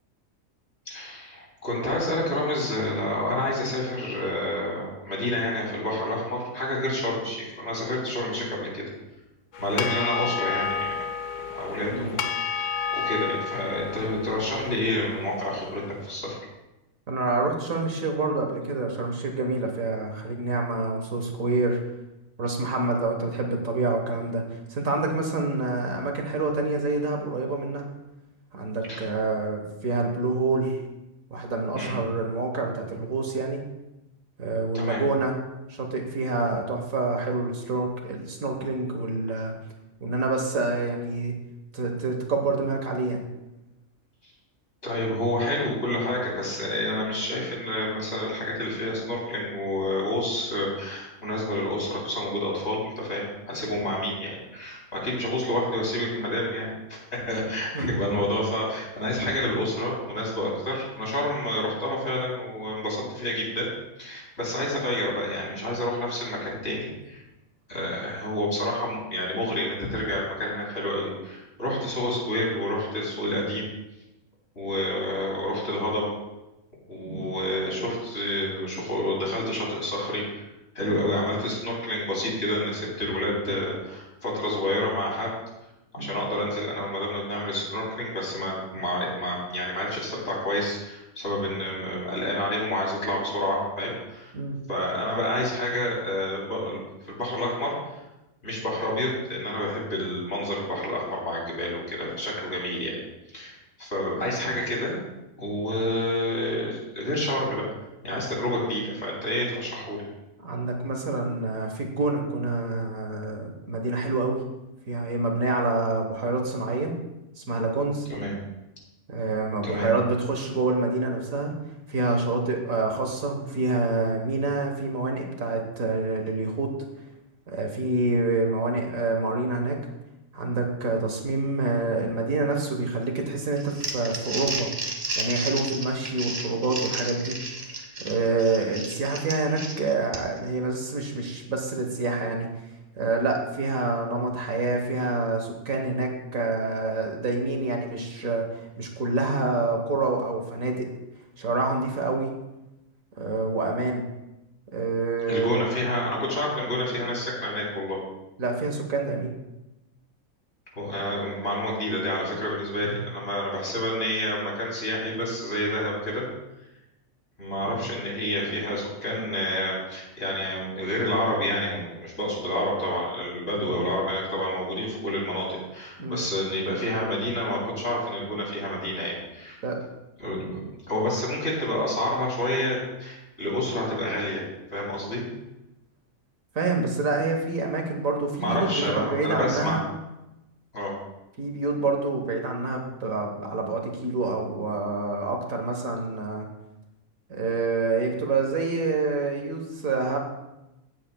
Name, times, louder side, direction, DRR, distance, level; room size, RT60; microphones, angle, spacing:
voice 1, 0.9-8.8 9.6-11.0 11.5-12.7 12.9-16.4 28.9-29.1 31.8-32.0 34.7-35.0 44.8-63.7 64.0-67.2 67.7-73.7 74.6-76.1 76.9-80.5 80.8-85.3 85.9-94.3 94.7-98.0 98.4-103.0 103.3-105.0 105.4-107.7 108.0-110.1 118.1-118.4 119.6-119.9 155.3-158.0 160.7-166.2 167.4-179.6 180.2-180.6 180.9-184.4 184.7-185.2 188.4-189.8 190.7-190.9, left 1 dB, 45° left, -4 dB, 3.5 m, -29 dB
sound 1, 9.5-15.9, left 6 dB, 65° left, 1.0 m, -31 dB
voice 2, 11.8-12.2 17.1-21.8 22.4-27.8 28.5-30.8 31.3-33.6 34.4-35.3 35.7-39.5 40.0-41.3 41.7-43.2 53.7-53.8 57.7-57.9 71.7-71.8 77.0-77.4 86.0-86.2 94.3-94.6 110.4-114.4 114.9-116.9 117.4-118.1 119.1-121.5 121.9-126.7 127.5-129.8 130.3-134.7 135.2-137.7 138.0-142.5 143.0-150.9 151.4-152.3 153.2-154.0 154.7-155.6 158.4-159.3 162.8-163.0 167.6-167.9 173.6-173.8 176.0-176.2 179.6-179.8 186.6-189.8 191.4-196.5 197.3-200.2, right 3 dB, 70° right, 3 dB, 1.8 m, -27 dB
Crumpling crinkling, 133.6-140.5, right 2 dB, 35° right, 1.3 m, -33 dB
16.0 x 8.3 x 2.3 m, 0.94 s
omnidirectional pair, 1.5 m